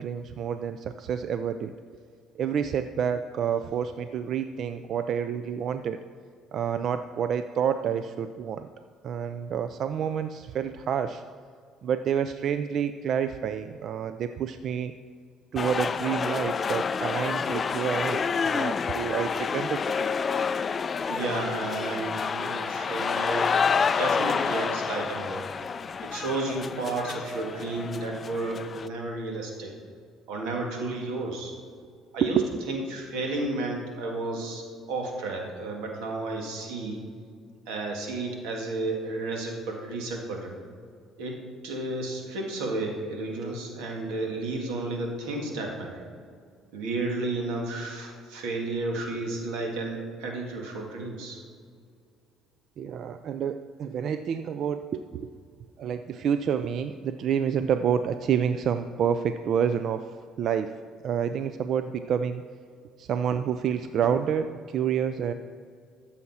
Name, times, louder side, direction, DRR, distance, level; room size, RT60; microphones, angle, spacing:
voice 1, 0.0-1.7 2.4-6.0 6.5-8.7 9.0-11.2 11.8-14.9 15.5-18.2 18.5-20.1 32.2-32.5 52.8-55.3 55.8-60.8 61.0-62.4 63.0-65.3, right 8 dB, 55° right, 10 dB, 0.4 m, -28 dB
sound 1, 15.6-28.9, left 5 dB, 35° left, 0.3 m, -28 dB
voice 2, 21.1-23.5 24.0-25.4 26.0-29.7 30.3-31.5 32.1-32.4 32.7-37.0 37.7-40.6 41.2-41.4 41.6-46.1 46.7-51.4, right 2 dB, 90° right, 0 dB, 2.0 m, -32 dB
14.0 x 7.1 x 4.2 m, 2.1 s
cardioid pair, 115°, 0 cm